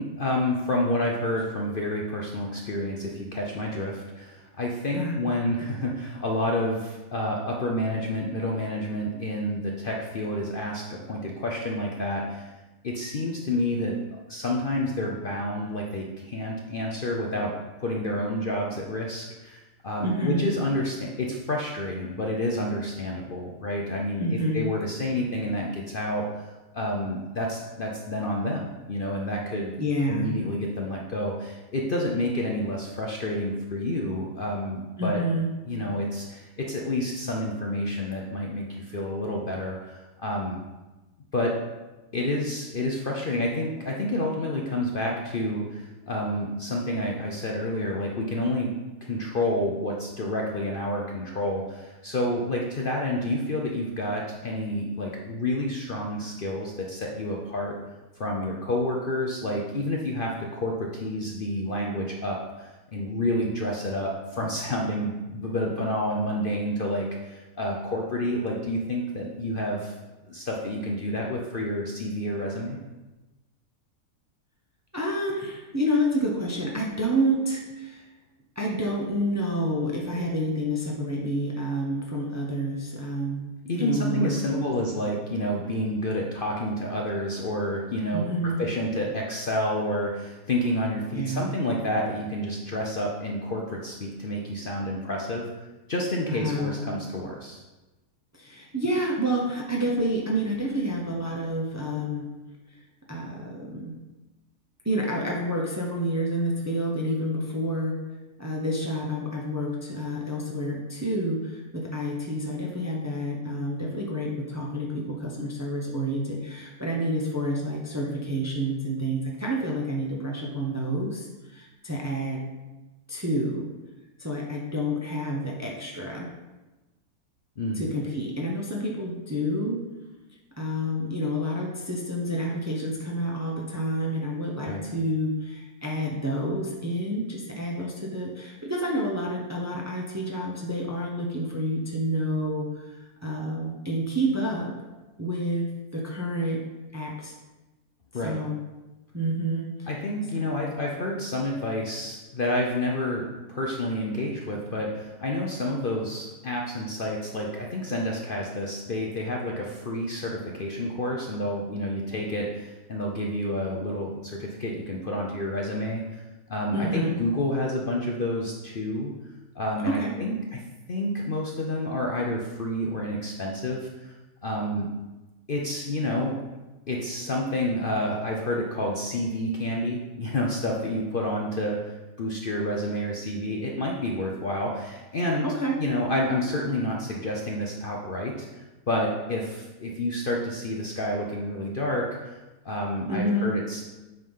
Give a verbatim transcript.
Um, from what I've heard from very personal experience, if you catch my drift, I think Yeah. when a lot of uh, upper management, middle management in the tech field is asked a pointed question like that, it seems to me that sometimes they're bound, like they can't answer without putting their own jobs at risk, um, which is Mhm. understand. It's frustrating, but it is understandable, right? I mean, if they were Mhm. to say anything and that gets out, um, that's that's then on them, you know, and that could Yeah. immediately get them let go. It doesn't make it any less frustrating for you, um, but Mhm. you know, it's it's at least some information that might make you feel a little better. Um, but it is it is frustrating. I think I think it ultimately comes back to um, something I, I said earlier. Like we can only control what's directly in our control. So, like to that end, do you feel that you've got any like really strong skills that set you apart from your coworkers? Like even if you have to corporatese the language up and really dress it up from sounding b- b- banal and mundane to like uh, corporate like do you think that you have stuff that you can do that with for your C V or resume? Um, you know, that's a good question. I don't I don't know if I have anything to separate me, um, from others, um, you Even know, in the something as simple workplace. as like, you know, being good at talking to others or, you know, Mhm. proficient at Excel or thinking on your feet, Yeah. something like that that you can just dress up in corporate speak to make you sound impressive, just in case Uh-huh. worse comes to worse. Yeah, well, I definitely I mean, I definitely have a lot of, um, um you know, I I've worked several years in this field, and even before, uh, this job, I've I've worked, uh, elsewhere too with I T, so I definitely have that, um, definitely great with talking to people, customer service oriented. But I mean, as far as, like, certifications and things, I kinda feel like I need to brush up on those to add to. So I I don't have the extra to Mhm. compete, and I know some people do, um, you know, a lot of systems and applications come out all the time, and I would like Right. to add those in, just to add those to the because I know a lot of a lot of I T jobs, they are looking for you to know, um, and keep up with the current apps. Right. So, mhm. I think, you So know, I've I've heard some advice that I've never personally engaged with, but I know some of those apps and sites, like I think Zendesk has this. They they have like a free certification course and they'll, you know, you take it and they'll give you a little certificate you can put onto your resume. Um, I think mhm. Google has a bunch of those too. Um, and I Okay. think I think most of them are either free or inexpensive. Um, it's, you know, it's something, uh, I've heard it called C V candy, you know, stuff that you put on to boost your resume or C V. It might be worthwhile. And, Okay. you know, I'm I'm certainly not suggesting this outright, but if if you start to see the sky looking really dark, um, I've Mhm. heard it's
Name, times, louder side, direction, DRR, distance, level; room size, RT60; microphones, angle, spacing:
voice 1, 0.0-12.5 12.8-14.0 14.3-17.5 17.8-26.3 26.7-29.7 30.1-35.2 35.7-40.6 41.3-41.6 42.1-48.7 49.0-57.7 58.2-69.9 70.3-72.8 83.7-95.5 95.9-97.6 127.6-127.9 134.6-134.9 148.1-148.4 149.9-166.2 166.5-169.2 169.6-170.6 170.9-174.1 174.4-174.9 175.5-176.4 176.9-185.5 185.8-188.5 188.9-192.4 192.6-193.8, left 1 dB, 45° left, -1 dB, 0.8 m, -29 dB
voice 2, 20.0-20.4 24.2-24.6 29.8-30.4 35.0-35.5 74.9-78.0 78.6-83.4 83.8-84.7 88.1-88.7 91.1-91.5 96.3-96.8 98.3-102.3 102.7-102.8 103.1-104.0 104.8-108.0 108.4-122.4 123.1-123.7 124.2-126.3 127.7-129.8 130.6-144.7 145.2-145.6 145.9-146.6 146.9-147.3 148.2-148.6 149.1-149.9 150.3-150.5 166.7-167.2 169.8-170.1 185.4-185.8 193.1-193.5, equal, 15° right, -2 dB, 0.7 m, -29 dB
7.9 x 3.7 x 5.4 m, 1.1 s
omnidirectional pair, 1.5 m